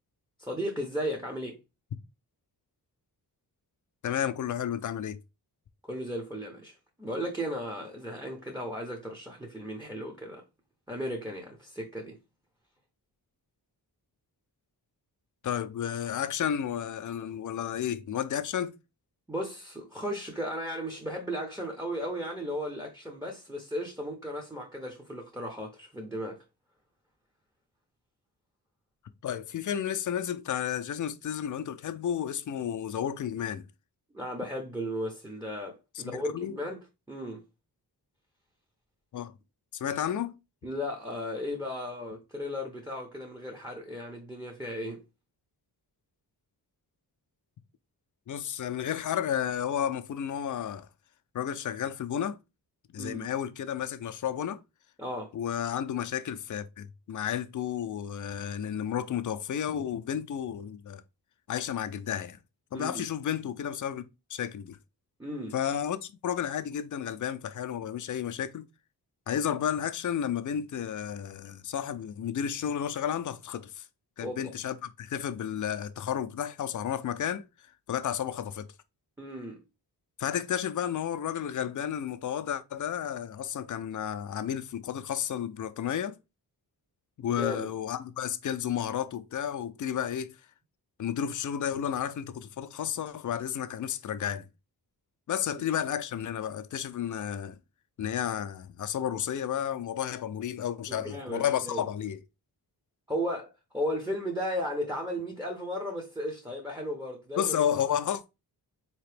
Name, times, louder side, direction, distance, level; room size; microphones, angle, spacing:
voice 1, 0.4-1.6 5.8-10.4 10.9-12.2 19.3-26.4 34.1-37.4 40.6-45.0 53.0-53.3 55.0-55.3 62.7-63.0 65.2-65.5 74.2-74.5 79.2-79.6 87.3-87.7 95.5-95.6 100.9-101.8 103.1-103.5 103.7-107.7, equal, 5° right, 0.7 m, -35 dB
voice 2, 4.0-5.2 15.4-18.7 29.2-33.7 36.0-36.6 39.1-39.3 39.7-40.3 48.3-50.9 51.3-52.4 52.9-54.6 55.3-61.0 61.5-62.4 62.7-64.0 64.3-64.8 65.5-68.7 69.3-73.9 74.2-77.4 77.9-78.7 80.2-86.1 87.2-90.3 91.0-94.5 95.3-97.6 98.0-102.2 107.4-108.4, left 9 dB, 50° left, 0.4 m, -32 dB
4.1 x 2.9 x 3.3 m
wide cardioid pair, 130°, 40 cm